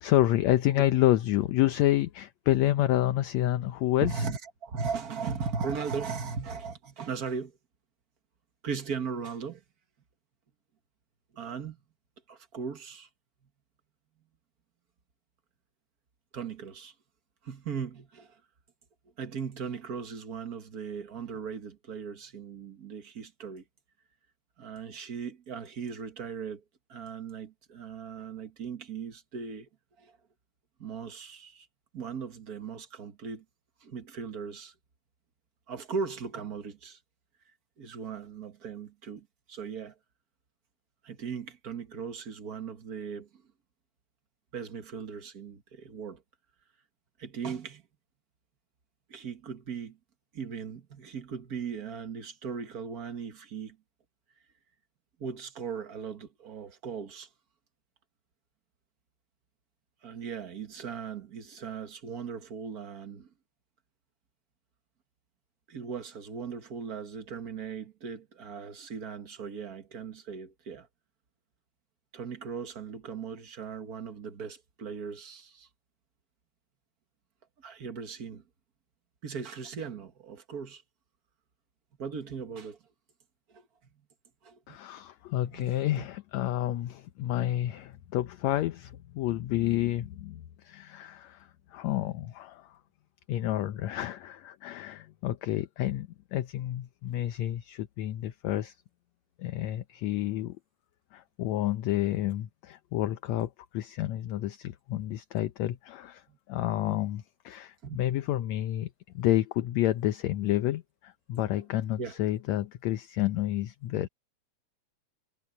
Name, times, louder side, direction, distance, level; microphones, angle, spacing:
voice 1, 0.0-4.3 84.7-92.8 93.3-98.8 99.4-100.6 101.1-114.1, left 14 dB, 70° left, 1.9 m, -29 dB
voice 2, 4.0-7.5 8.6-9.6 11.3-11.8 12.3-13.1 16.3-16.9 17.4-18.4 19.2-23.6 24.6-26.6 26.9-29.7 30.0-30.2 30.8-31.7 31.9-33.4 33.8-34.7 35.7-37.0 37.8-39.9 41.0-43.4 44.5-46.2 47.2-47.8 49.1-50.0 50.3-53.8 55.2-57.3 60.0-63.3 65.7-70.9 72.1-75.7 77.6-78.4 79.2-80.8 82.0-82.8 83.5-83.7 84.4-84.8 85.5-86.1 106.3-106.4 107.8-108.1 112.0-112.1, right 6 dB, 40° right, 1.4 m, -38 dB
omnidirectional pair, 3.5 m